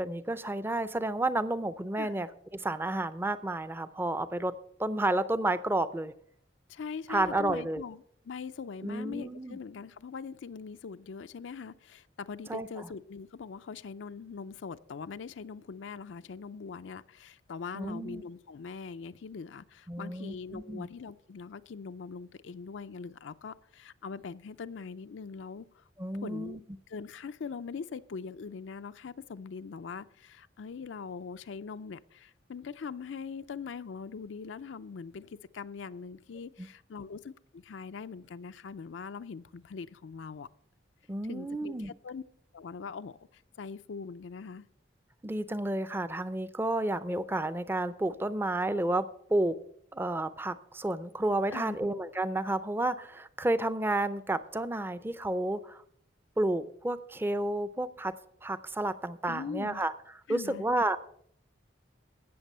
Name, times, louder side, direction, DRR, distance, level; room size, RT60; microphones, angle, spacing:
voice 1, 0.0-4.5 4.8-6.1 7.1-7.8 8.8-9.6 12.5-12.9 17.8-18.2 19.9-20.9 26.0-26.6 36.6-36.7 41.1-41.9 45.2-49.5 49.9-55.8 56.4-58.1 58.4-59.9 60.3-61.0, right 1 dB, 10° right, 14 dB, 0.4 m, -31 dB
voice 2, 6.7-25.8 26.2-26.6 26.9-40.5 41.3-42.2 42.5-44.6 51.5-51.8 59.3-59.8 60.3-60.7, left 5 dB, 85° left, 11 dB, 0.4 m, -42 dB
16.5 x 6.8 x 5.5 m, 0.67 s
head